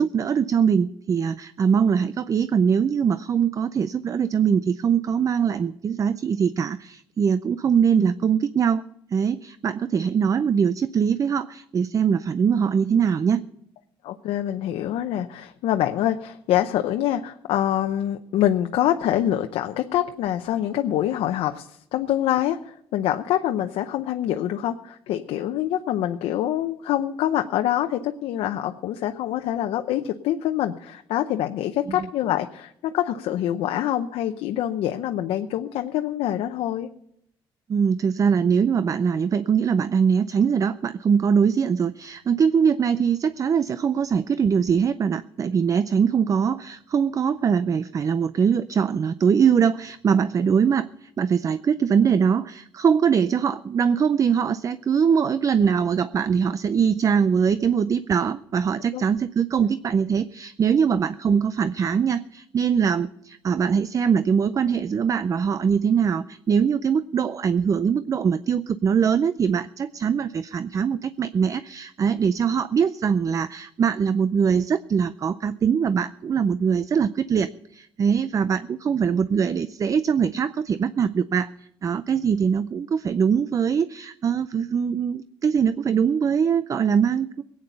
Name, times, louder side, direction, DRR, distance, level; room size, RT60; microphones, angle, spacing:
voice 1, 0.0-8.8 9.1-13.5 31.9-32.0 37.7-81.5 81.8-87.3, right 7 dB, 35° right, 14 dB, 0.5 m, -22 dB
voice 2, 14.0-36.9 58.9-59.0, left 12 dB, 80° left, 6 dB, 0.7 m, -25 dB
18.5 x 8.8 x 6.7 m, 0.73 s
cardioid pair, 110°, 10 cm